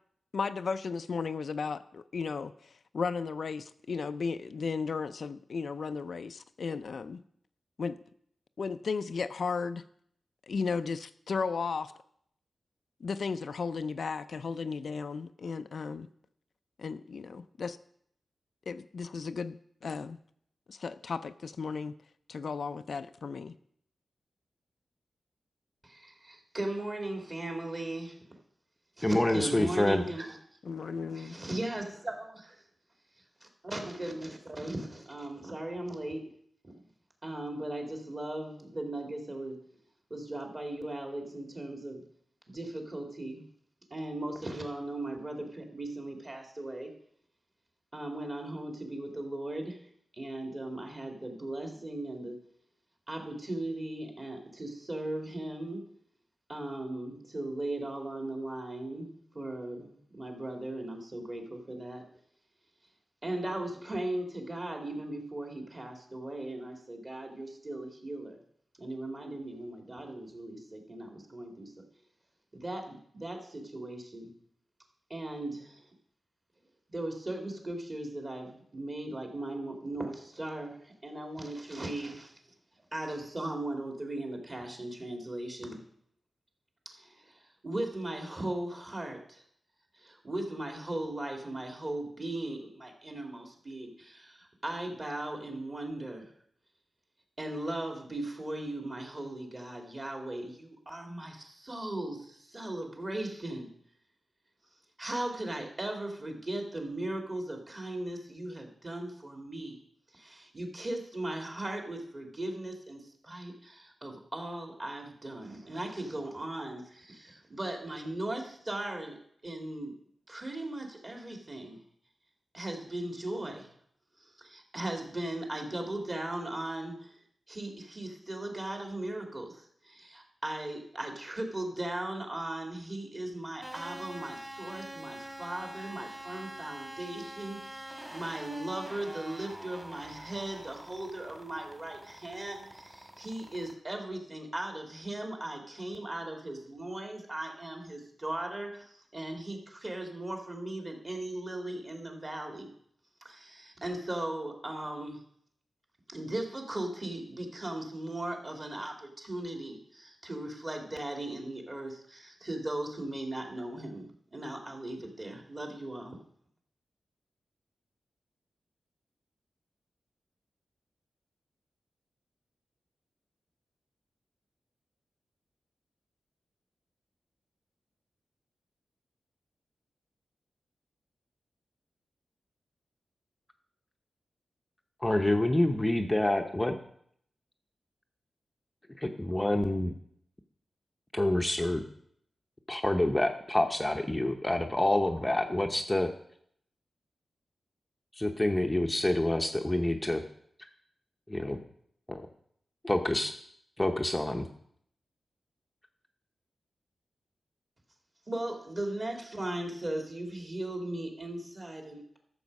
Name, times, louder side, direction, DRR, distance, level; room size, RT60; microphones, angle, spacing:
voice 1, 0.3-7.2 7.8-8.0 8.6-9.8 10.5-11.9 13.0-16.1 16.8-17.8 18.7-20.2 20.7-21.9 22.3-23.5 30.6-31.4, left 5 dB, 65° left, 11 dB, 0.5 m, -35 dB
voice 2, 25.8-28.2 29.0-30.4 31.1-32.6 33.4-36.2 36.7-36.8 37.2-39.6 40.1-42.0 42.5-43.5 43.9-46.9 47.9-49.9 50.1-52.4 53.1-55.8 56.5-62.0 63.2-68.4 68.8-71.8 72.5-74.3 75.1-75.8 76.9-82.3 82.9-85.8 86.9-89.4 90.0-96.3 97.4-103.7 105.0-109.8 110.1-119.2 119.4-119.9 120.3-121.8 122.5-123.7 124.2-127.2 127.5-152.7 153.2-155.2 156.1-166.1 208.3-212.2, right 1 dB, 30° right, 2 dB, 2.4 m, -38 dB
voice 3, 29.0-30.0 185.0-186.7 189.0-189.9 191.1-191.8 192.7-196.1 198.2-200.2 201.3-201.6 202.1-202.2 202.8-203.3 203.8-204.5, left 1 dB, 15° left, 4 dB, 0.8 m, -27 dB
sound 1, 133.6-143.7, right 1 dB, 15° right, 1.9 m, -45 dB
13.0 x 7.2 x 5.3 m, 0.66 s
wide cardioid pair, 105°, 0 cm